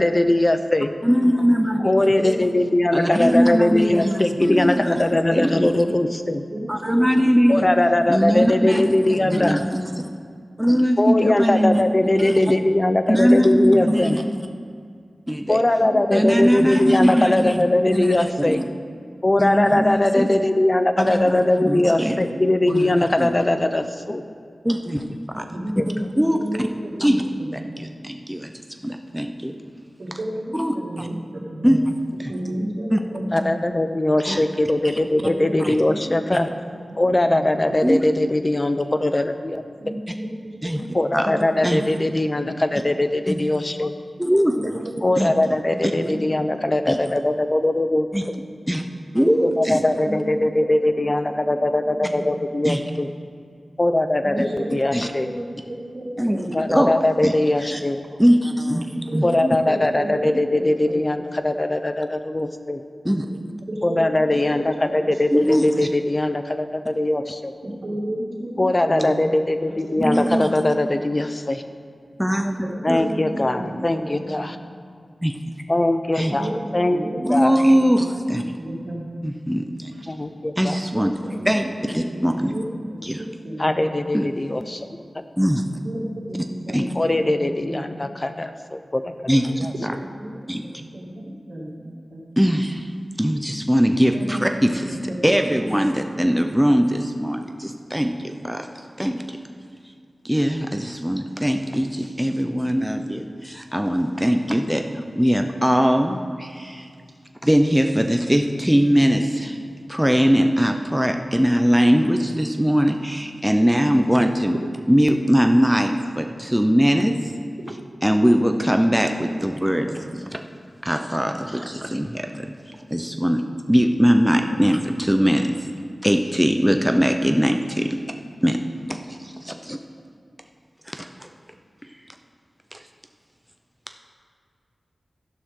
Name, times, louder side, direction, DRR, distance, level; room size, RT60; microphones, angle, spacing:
voice 1, 0.0-0.9 1.8-6.4 7.5-9.6 11.0-14.2 15.5-18.6 19.2-24.2 25.8-25.9 33.3-36.5 37.0-39.6 40.9-43.9 45.0-48.1 49.4-53.1 53.8-55.3 56.5-58.0 59.2-62.8 63.8-67.5 68.6-71.6 72.8-74.6 75.7-77.6 80.1-80.8 83.6-84.8 85.1-85.2 87.0-89.3, left 1 dB, 35° left, 9 dB, 0.6 m, -21 dB
voice 2, 1.0-2.2 2.9-5.1 5.3-5.8 6.7-7.7 8.1-10.1 10.6-11.8 12.1-12.5 13.1-14.4 15.3-15.6 16.1-17.6 17.9-18.2 18.4-18.7 19.4-20.3 21.0-22.2 22.7-23.4 24.6-25.1 25.3-25.5 26.2-26.7 27.0-27.2 27.5-27.6 28.0-29.5 30.5-31.1 31.6-31.9 32.2-32.3 32.9-33.0 34.2-34.4 35.6-35.7 36.3-36.4 37.8-38.0 40.6-40.8 41.1-41.3 41.6-41.8 43.3-43.4 44.2-44.8 45.2-45.3 45.8-45.9 46.9-47.0 48.1-48.2 48.7-48.8 49.1-49.8 52.6-52.8 54.7-55.1 56.2-56.4 56.7-57.8 58.2-58.9 59.1-59.3 63.0-63.2 65.3-65.9 70.0-70.5 72.2-73.1 75.2-75.3 76.1-76.3 77.2-78.4 79.2-79.9 80.6-81.1 81.5-82.5 83.0-83.2 84.1-84.3 85.4-85.7 86.7-86.9 89.3-89.9 90.5-90.6 92.4-92.9 93.2-95.0 95.2-98.1 98.4-98.7 99.0-99.4 100.2-106.9 107.4-109.6 109.9-114.6 114.9-117.2 118.0-119.8 120.3-120.4 120.8-122.3 122.9-123.4 123.7-125.5 126.0-128.0 128.4-128.6 128.9-129.8 130.9-131.3 132.7-132.8, equal, 5° right, 5 dB, 0.7 m, -21 dB
voice 3, 2.2-2.7 3.0-3.4 6.5-7.7 8.0-9.5 11.5-12.7 15.8-17.4 22.0-22.8 25.5-26.0 26.3-27.5 27.7-27.8 30.0-31.8 32.3-33.5 35.1-36.4 36.8-36.9 37.2-37.8 39.8-42.5 44.5-45.5 45.8-46.6 49.7-52.2 54.2-54.9 55.2-56.6 58.8-61.0 63.4-65.7 67.6-70.1 70.4-70.6 72.6-74.4 76.3-77.2 77.7-78.3 78.6-79.0 79.9-80.1 80.9-83.9 85.7-87.8 90.0-92.5 94.1-94.4 94.7-96.3 124.5-124.6, right 1 dB, 70° right, -4 dB, 2.4 m, -33 dB
12.5 x 11.0 x 3.8 m, 2.2 s
cardioid pair, 45°, 0 cm